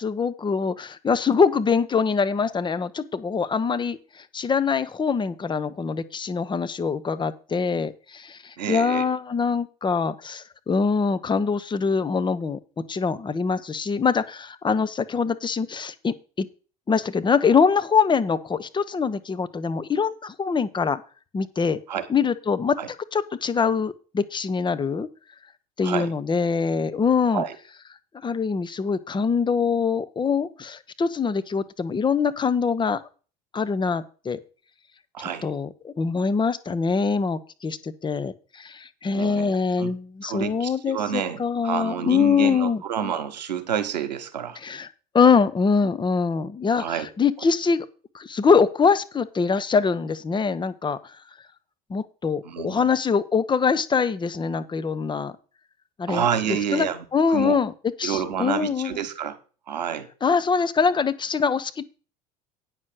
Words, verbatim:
すごく、いや、すごく勉強になりましたね。あの、ちょっとこう、あんまり知らない方面からのこの歴史の話を伺って、えいや、えええ。なんか、うーん、感動するものももちろんありますし、まだ、あの、先ほど私い言いましたけど、なんかいろんな方面のこう、一つの出来事でもいろんな方面から見てはい。みると、全はい。くちょっと違う歴史になるってはい。いうので、うん、はい。ある意味すごい感動を一つの出来事でもいろんな感動があるなってちょはい。っと思いましたね、今お聞きしてて。へもうね、ほえ、んと歴史そうですか。はね、あの、人間のうん。ドラマの集大成ですから。うんうんうん。いや、はい。歴史すごいお詳しくていらっしゃるんですね。なんか、もっとおもう話をお伺いしたいですね、なんかいろんな。あれ、ああ、いえで、少ないや、う僕もんうん、歴いろいろ史う学び中んうん。ですから。はい。ああ、そうですか。なんか歴史がお好き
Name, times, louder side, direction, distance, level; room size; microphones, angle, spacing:
voice 1, 0.0-16.5 16.9-21.0 21.3-21.8 22.1-25.1 25.8-27.4 28.2-33.0 33.5-34.4 35.2-42.8 44.6-44.9 45.1-47.9 48.1-51.0 51.9-55.3 56.0-56.3 56.7-58.9 60.2-61.9, left 5 dB, 20° left, 0.9 m, -24 dB
voice 2, 8.6-9.0 21.9-22.1 22.8-22.9 25.8-26.1 27.3-27.6 35.1-35.5 39.1-39.9 40.2-44.6 46.8-47.1 52.4-52.8 56.1-57.6 58.0-59.4 59.7-60.1, right 8 dB, 85° right, 1.2 m, -29 dB
9.2 x 6.4 x 6.2 m
hypercardioid pair, 70°, 21 cm